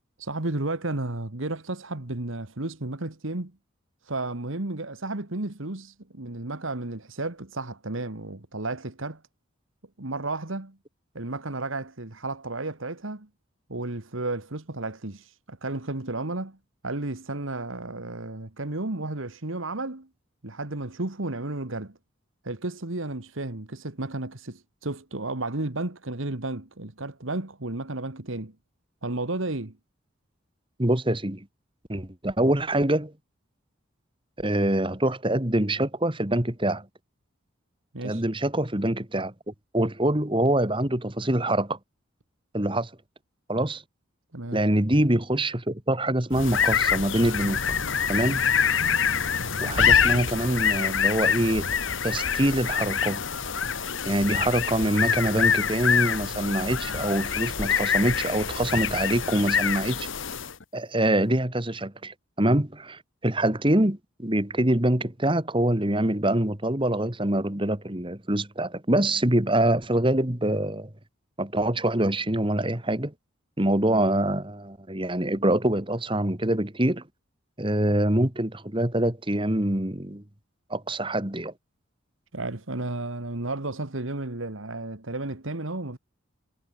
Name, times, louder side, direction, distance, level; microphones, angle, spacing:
voice 1, 0.2-3.5 4.1-9.2 10.0-10.8 11.2-13.3 13.7-16.6 16.8-20.1 20.4-22.0 22.4-28.6 29.0-29.7 37.9-38.2 44.3-44.6 82.3-86.0, right 2 dB, 75° right, 1.9 m, -33 dB
voice 2, 30.8-31.5 31.9-33.1 34.4-36.9 38.0-41.8 42.5-42.9 43.5-43.8 44.5-47.6 48.1-48.4 49.6-51.7 52.0-53.2 54.1-60.1 60.7-70.9 71.4-73.1 73.6-77.0 77.6-80.2 80.7-81.5, right 1 dB, 25° right, 2.0 m, -25 dB
sound 1, 46.3-60.6, left 7 dB, 70° left, 1.8 m, -25 dB
head